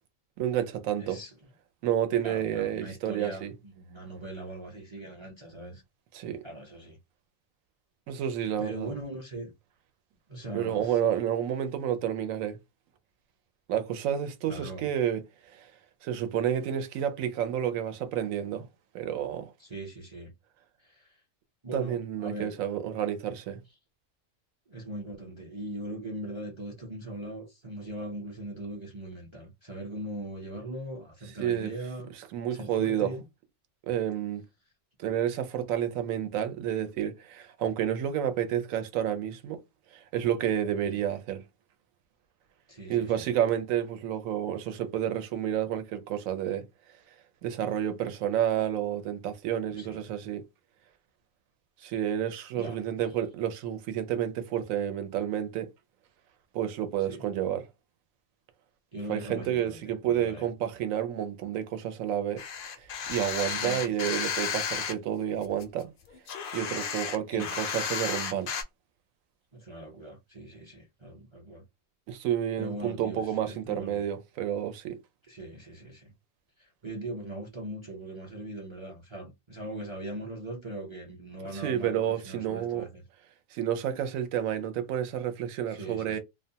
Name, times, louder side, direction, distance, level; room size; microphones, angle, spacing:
voice 1, 0.4-1.2 1.8-3.5 6.1-6.4 8.1-8.9 10.5-12.6 13.7-15.2 15.5-15.7 16.0-18.7 18.9-19.5 21.7-23.6 31.4-31.7 32.3-33.1 33.9-34.4 35.0-39.6 39.9-41.4 42.9-46.7 47.4-50.4 51.8-55.7 56.5-57.6 59.1-62.4 62.7-65.9 66.5-68.5 72.1-75.0 81.5-82.9 83.5-86.2, right 10 dB, 85° right, 1.0 m, -30 dB
voice 2, 1.0-1.4 2.2-5.8 6.4-7.0 8.6-9.5 10.3-11.0 14.5-14.9 19.6-20.3 20.8-21.2 21.6-22.5 24.7-32.1 32.5-33.2 40.8-41.0 42.7-43.3 49.7-50.0 52.5-52.8 57.1-57.2 58.9-60.5 63.6-64.1 67.3-67.5 69.5-71.6 72.6-74.0 75.3-76.1 76.6-83.0 85.7-86.2, right 1 dB, 35° right, 0.5 m, -40 dB
sound 1, 62.4-64.9 65.4-68.6, left 7 dB, 65° left, 0.5 m, -33 dB
2.4 x 2.2 x 2.7 m
omnidirectional pair, 1.4 m